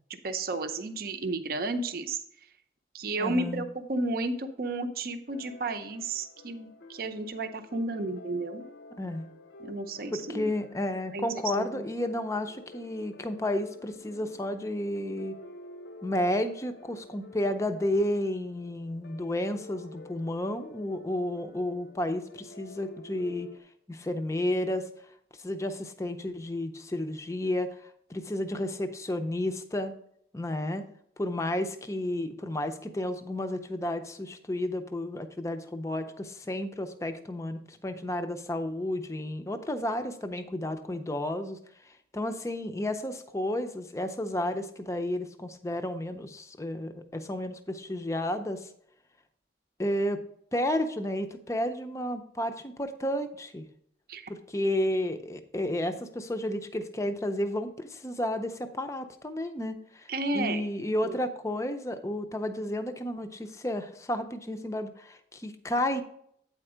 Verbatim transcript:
de pessoas e de imigrantes, que eu me Uhum. preocupo muito com o tipo de país que que a gente vai estar fundando, entendeu. É. Eu não sei se Porque é, pensa assim concordo também. e eu não acho que que um país precisa só de médicos com PhD em doenças do pulmão, o o o país precisa de enfermeiras, precisa de assistente de de cirurgia, precisa de recepcionista, né, por mais que por mais que tenha algumas atividades substituída por atividades robóticas, sempre o aspecto humano, principalmente na área da saúde, em outras áreas também, cuidado com idosos. Então, assim, e essas coisas, essas áreas que daí eles consideram menos, eh, são menos prestigiadas, perde, né? E tu perde uma parte importante, porque eh, essas pessoas de elite que eles querem trazer vão precisar desse aparato também, né? É. E, e outra coisa, o tava dizendo aqui na notícia, só rapidinho assim, Bárbara, que cai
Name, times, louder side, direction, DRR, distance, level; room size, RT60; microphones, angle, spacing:
voice 1, 0.2-2.2 2.9-8.6 9.6-10.5 11.1-11.3 11.6-11.9 54.1-54.3 60.1-60.6 61.0-61.1, right 2 dB, 55° right, 7 dB, 0.6 m, -32 dB
voice 2, 3.2-3.7 9.0-9.3 10.1-15.4 16.0-23.5 23.9-24.9 25.4-29.9 30.3-30.8 31.2-48.7 49.8-50.2 50.5-53.7 54.3-66.0, left 1 dB, 15° left, 8 dB, 0.5 m, -32 dB
sound 1, 5.3-23.6, left 2 dB, 75° left, 0.7 m, -50 dB
8.6 x 4.4 x 4.9 m, 0.68 s
head